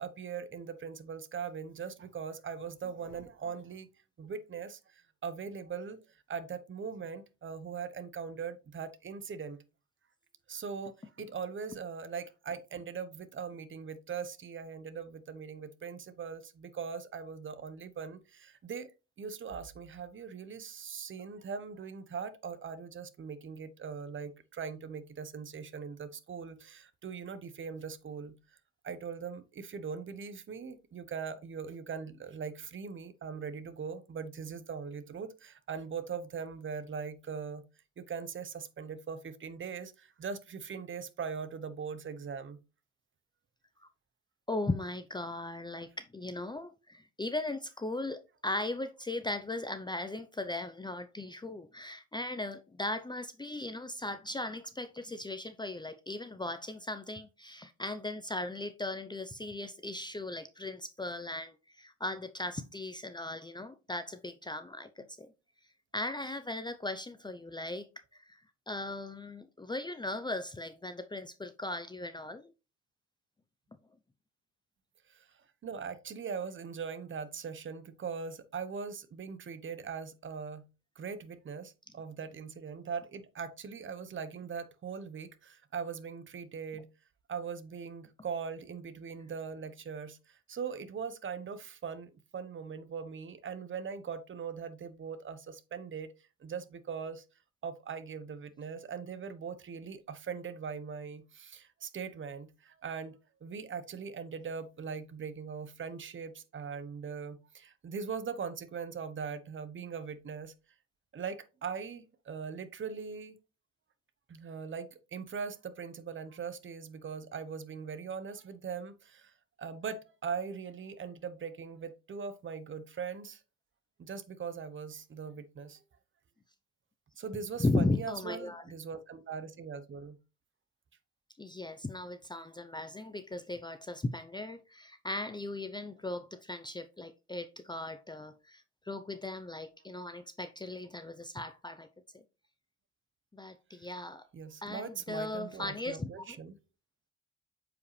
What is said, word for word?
appear in the principal's cabin just because I was the one and only witness available at that moment uh, who had encountered that incident. So it always uh, like I ended up with a meeting with trustee, I ended up with a meeting with principals because I was the only one. They used to ask me, have you really seen them doing that, or are you just making it uh, like trying to make it a sensation in the school to you know defame the school? I told them, if you don't believe me, you can you you can like free me. I'm ready to go, but this is the only truth. And both of them were like, uh, you can say suspended for fifteen days, just fifteen days prior to the board's exam. Oh my god, like, you know, even in school, I would say that was embarrassing for them, not you. And uh, that must be, you know, such an unexpected situation for you. Like, even watching something and then suddenly turn into a serious issue, like principal and all the trustees and all, you know, that's a big drama, I could say. And I have another question for you. Like, um, were you nervous, like, when the principal called you and all? No, actually, I was enjoying that session because I was being treated as a great witness of that incident. That it actually, I was liking that whole week. I was being treated, I was being called in between the lectures. So it was kind of fun, fun moment for me. And when I got to know that they both are suspended just because of I gave the witness, and they were both really offended by my statement, and we actually ended up like breaking our friendships, and uh, this was the consequence of that uh, being a witness. Like I uh, literally uh, like impressed the principal and trustees because I was being very honest with them. Uh, but I really ended up breaking with two of my good friends just because I was the witness. So this was funny Oh as my well, god. this was embarrassing as well. Yes, now it sounds embarrassing because they got suspended and you even broke the friendship. Like it got uh, broke with them, like, you know, unexpectedly. That was a sad part, I could say. But yeah, Yes, now and it's my turn the to ask you a funniest part, question.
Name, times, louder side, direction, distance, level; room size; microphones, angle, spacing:
voice 1, 0.0-3.9 4.2-6.0 6.3-9.6 10.5-18.9 19.2-28.4 28.8-37.6 38.0-42.6 75.1-75.3 75.6-80.7 81.0-86.9 87.3-96.1 96.4-97.2 97.6-110.5 111.1-113.4 114.3-119.3 119.6-123.4 124.0-125.8 127.2-130.2 144.3-146.6, right 6 dB, 40° right, 1.0 m, -40 dB
voice 2, 44.5-65.3 65.9-67.9 68.1-72.5 86.7-86.8 127.6-128.6 131.4-141.9 142.1-142.2 143.3-144.2 144.6-146.1, left 2 dB, 15° left, 0.6 m, -37 dB
8.1 x 5.0 x 3.2 m
cardioid pair, 90°, 30 cm